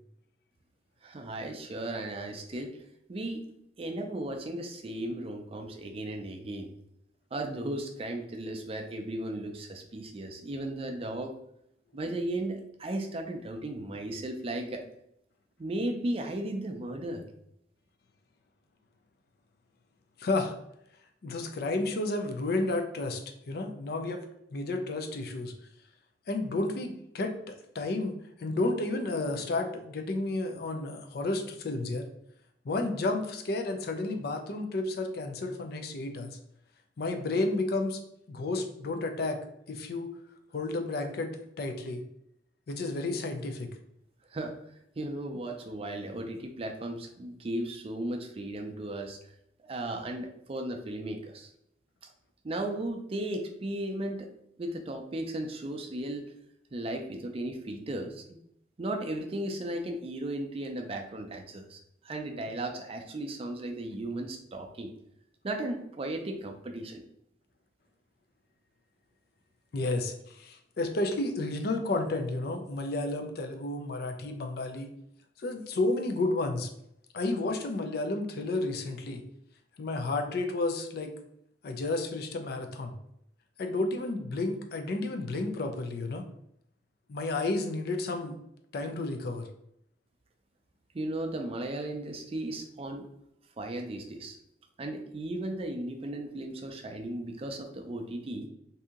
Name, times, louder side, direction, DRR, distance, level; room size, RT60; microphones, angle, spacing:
voice 1, 1.0-2.8 3.1-3.4 3.8-6.7 7.3-11.3 11.9-14.9 15.6-17.3 44.3-44.6 45.0-49.2 49.6-51.5 52.4-54.3 54.6-56.3 56.7-58.4 58.8-64.9 65.4-67.0 90.9-93.1 93.6-94.4 94.8-98.5, right 1 dB, 30° right, 4 dB, 0.4 m, -35 dB
voice 2, 20.2-20.5 21.2-23.2 23.5-24.2 24.5-25.5 26.3-32.1 32.6-36.4 37.0-38.0 38.3-39.4 39.7-40.1 40.5-41.3 41.6-42.0 42.7-43.7 69.7-74.9 75.4-76.7 77.1-79.2 79.8-81.1 81.6-82.9 83.6-86.3 87.1-88.4 88.7-89.5, left 2 dB, 55° left, 5 dB, 0.4 m, -31 dB
2.7 x 2.7 x 3.6 m, 0.76 s
head